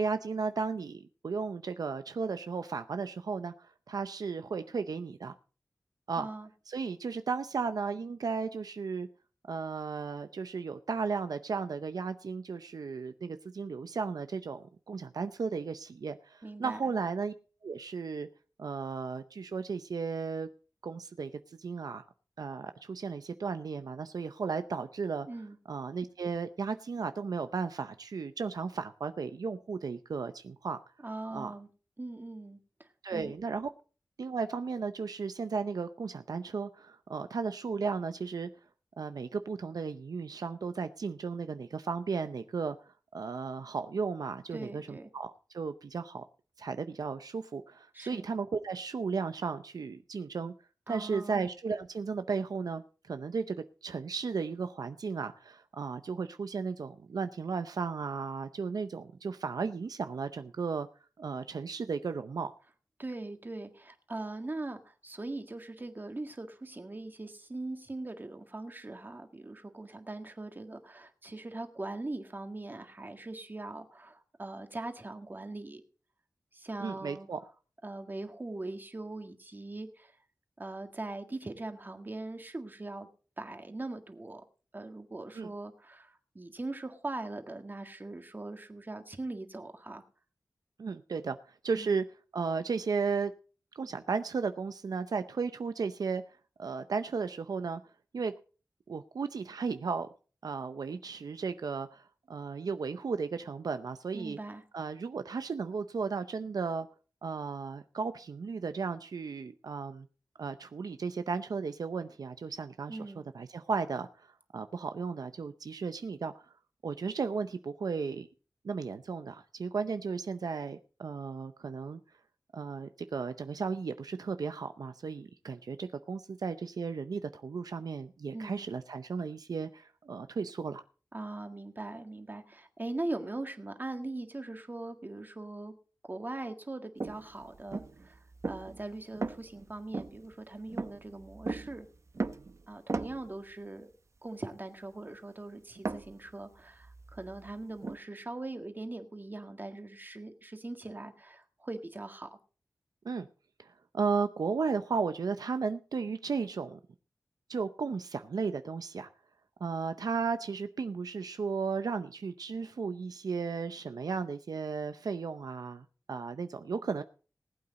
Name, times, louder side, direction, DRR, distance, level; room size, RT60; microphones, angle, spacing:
voice 1, 0.0-3.5 3.9-5.3 6.1-6.3 6.7-9.1 9.5-17.3 17.6-18.3 18.6-20.5 20.8-21.3 21.6-22.0 22.4-25.3 25.7-30.8 31.3-31.5 33.0-33.7 34.2-38.5 39.0-42.8 43.1-46.2 46.6-50.5 50.9-53.6 53.8-60.9 61.2-62.5 76.8-77.4 85.4-85.5 90.8-91.4 91.6-92.0 92.3-93.3 93.7-96.2 96.6-97.8 98.1-98.3 98.9-100.1 100.4-104.4 104.7-106.9 107.2-110.1 110.4-114.3 114.5-116.3 116.8-118.3 118.6-122.0 122.5-130.8 153.0-153.3 153.6-156.8 157.5-159.1 159.6-167.0, right 5 dB, 85° right, 10 dB, 0.6 m, -35 dB
voice 2, 6.2-6.5 16.4-16.9 25.3-25.6 31.0-31.7 32.0-33.3 44.5-45.1 47.9-48.3 50.9-51.4 63.0-75.8 76.5-77.3 77.8-80.1 80.6-83.1 83.4-84.4 84.7-90.0 91.7-92.0 104.1-104.6 112.9-113.2 128.3-128.7 131.1-135.7 136.1-141.9 142.7-143.9 144.2-152.3, right 2 dB, 30° right, 6 dB, 1.7 m, -41 dB
sound 1, 137.0-143.5 145.8-148.0, right 3 dB, 50° right, 0.7 m, -38 dB
19.5 x 8.7 x 3.8 m, 0.37 s
wide cardioid pair, 95°, 6 cm